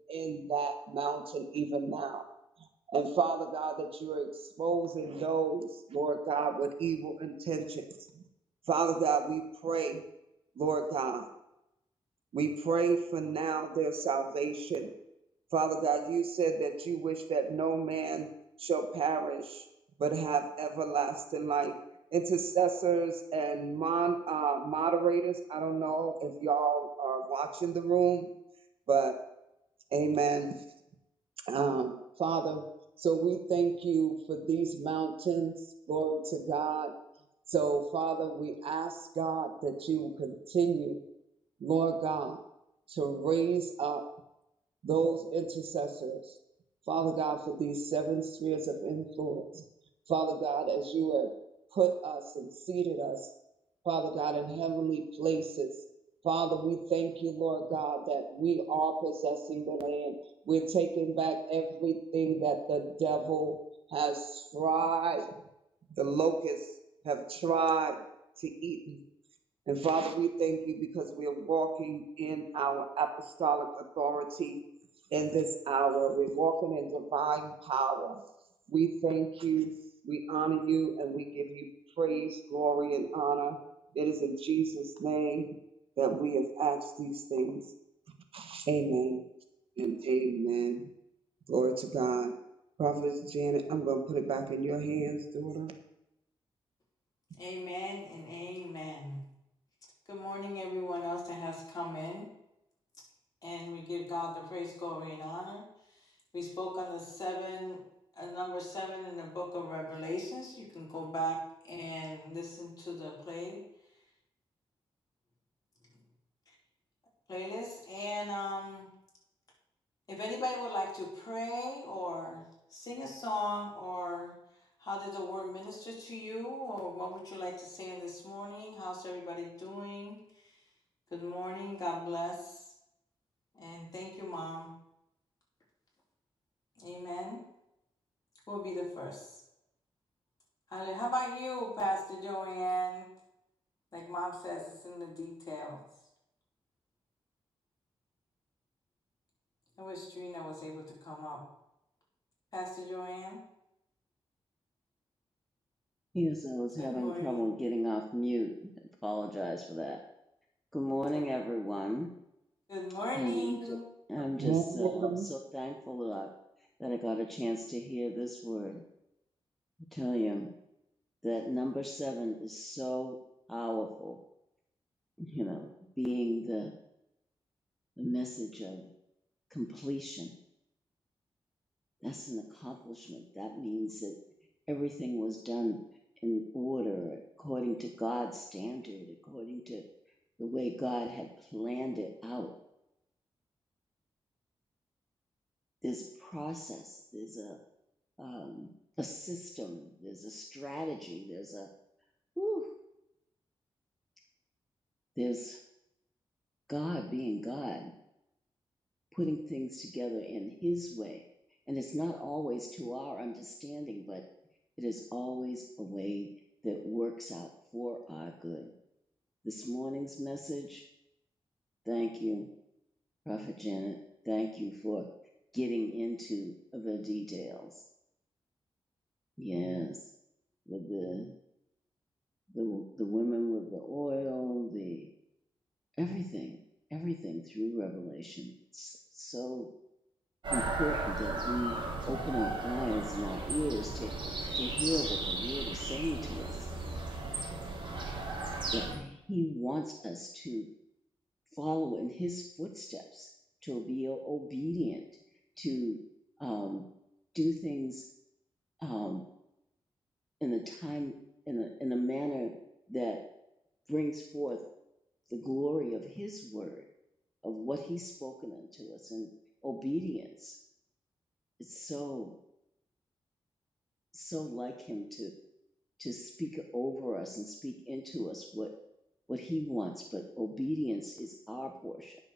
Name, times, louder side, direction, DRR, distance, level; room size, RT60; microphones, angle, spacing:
voice 1, 0.1-2.2 2.9-4.3 4.6-7.8 8.7-10.0 10.6-11.3 12.3-14.9 15.5-18.3 18.6-19.6 20.0-21.8 22.1-28.3 28.9-29.2 29.9-30.6 31.5-32.6 33.0-35.6 35.9-36.9 37.5-41.0 41.6-42.4 42.9-44.0 44.8-46.2 46.9-49.6 50.1-51.3 51.7-53.2 53.8-55.7 56.2-60.2 60.5-63.6 63.9-65.3 66.0-66.7 67.0-68.0 68.4-69.0 69.7-73.1 73.4-74.6 75.1-78.2 78.7-79.7 80.0-81.7 82.0-83.6 83.9-85.5 86.0-87.6 88.3-89.2 89.8-90.8 91.5-92.3 92.8-95.8 164.4-165.3, right 5 dB, 75° right, 7 dB, 1.3 m, -31 dB
voice 2, 97.4-99.3 100.1-102.3 103.4-105.7 106.3-107.8 108.2-113.6 117.3-118.9 120.1-122.4 122.7-124.3 124.8-130.2 130.5-130.6 131.1-132.6 133.5-134.7 136.8-137.4 138.5-139.3 140.7-143.1 143.9-145.8 149.8-151.4 152.5-153.4 156.8-157.4 162.7-163.9, left 1 dB, 40° left, -3 dB, 4.4 m, -38 dB
voice 3, 156.1-158.7 159.0-160.0 160.7-162.1 163.1-163.8 164.1-166.3 166.8-168.8 169.9-170.5 171.2-173.2 173.5-174.2 175.2-175.7 176.0-176.7 178.0-178.9 179.5-180.4 182.0-184.2 184.7-185.8 186.2-189.8 190.4-192.5 195.8-197.6 198.2-198.7 199.0-201.7 202.4-202.7 205.2-205.6 206.7-207.9 209.1-211.2 211.7-214.2 214.8-216.3 216.6-218.7 219.4-220.8 221.9-222.5 223.3-224.0 224.2-225.0 225.5-227.8 229.4-230.1 230.7-231.3 232.5-235.1 236.0-236.6 236.9-239.7 240.5-241.8 242.1-246.7 248.7-250.7 251.5-253.3 253.6-255.0 255.6-256.0 256.4-256.8 257.3-258.0 258.8-259.2 260.4-261.1 261.5-262.5 262.9-263.2 263.9-264.6 265.3-266.8 267.4-269.3 269.6-270.6 271.6-272.3 274.1-275.3 276.0-278.7 279.3-282.2, equal, ahead, 1 dB, 1.1 m, -36 dB
sound 1, 240.4-248.9, right 3 dB, 55° right, 3.1 m, -35 dB
10.0 x 6.7 x 6.7 m, 0.82 s
wide cardioid pair, 140°, 10 cm